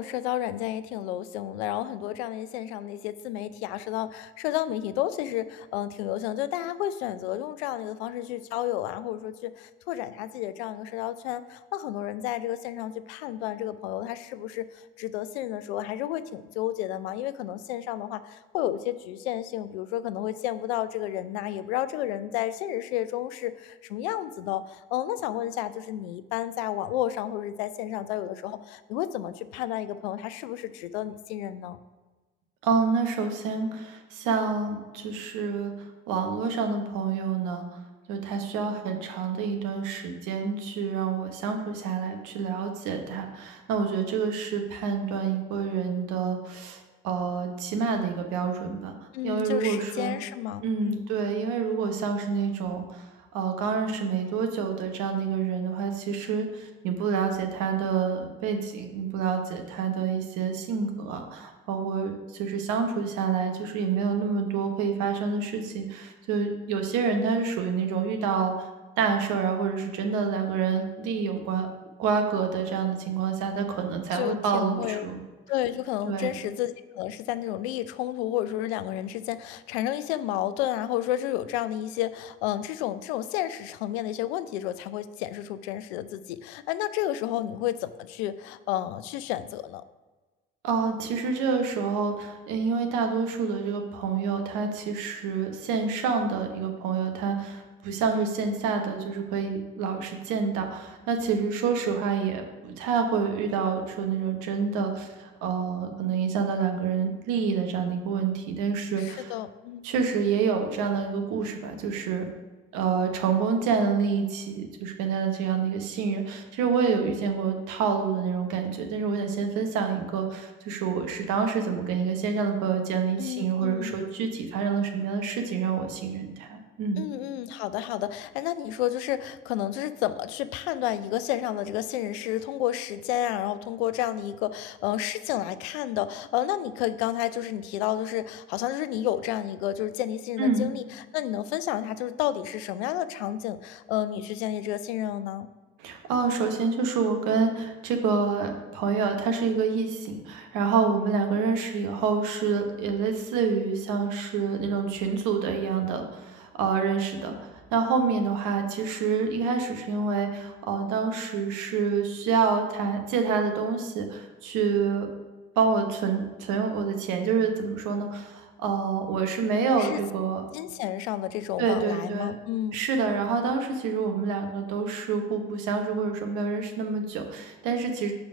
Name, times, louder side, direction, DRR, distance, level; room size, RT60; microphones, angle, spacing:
voice 1, 0.0-31.8 49.1-51.0 74.1-75.1 75.5-89.8 109.0-109.9 123.2-124.0 127.0-145.5 169.8-170.0 170.5-172.8, left 13 dB, 75° left, 13 dB, 0.5 m, -31 dB
voice 2, 32.6-35.7 36.1-37.6 38.1-48.9 49.2-50.2 50.6-53.0 53.3-68.7 69.0-71.7 72.0-75.2 76.0-76.4 90.6-109.3 109.8-112.3 112.7-127.0 140.4-140.7 145.8-165.1 165.6-170.4 171.6-172.3 172.7-178.1, right 5 dB, 65° right, 5 dB, 1.1 m, -27 dB
5.2 x 4.4 x 6.1 m, 1.2 s
hypercardioid pair, 50°, 33 cm